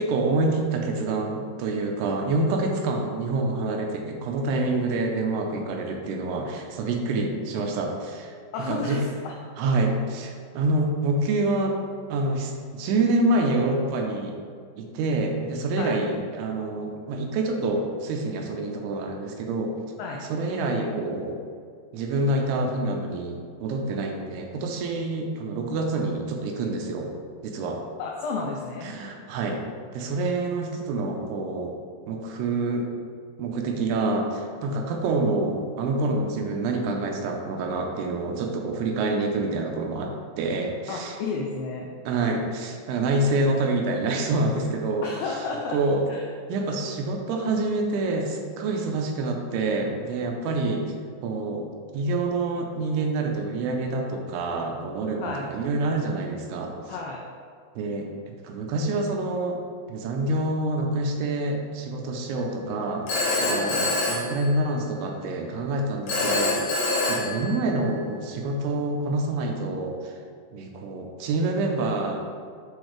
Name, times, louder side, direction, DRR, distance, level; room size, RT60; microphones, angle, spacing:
voice 1, 0.0-8.3 8.7-9.0 9.6-11.8 12.1-14.4 14.7-19.7 20.3-21.4 21.9-27.1 27.4-27.8 28.8-29.6 29.9-31.8 32.1-32.9 33.4-41.2 42.1-45.4 45.7-46.1 46.5-51.0 51.2-51.7 51.9-57.0 57.8-59.6 59.9-66.6 67.1-70.2 70.5-72.2, right 2 dB, 85° right, 2 dB, 2.6 m, -27 dB
voice 2, 8.5-9.3 15.8-16.0 20.0-20.2 28.0-29.0 40.9-41.9 45.0-45.8 46.1-46.2 55.2-55.5 56.9-57.2 63.5-63.8, left 4 dB, 85° left, -1 dB, 2.0 m, -32 dB
Telephone, 63.1-65.0 66.1-68.0, left 2 dB, 60° left, 2.1 m, -26 dB
8.0 x 3.9 x 3.2 m, 2.1 s
omnidirectional pair, 4.7 m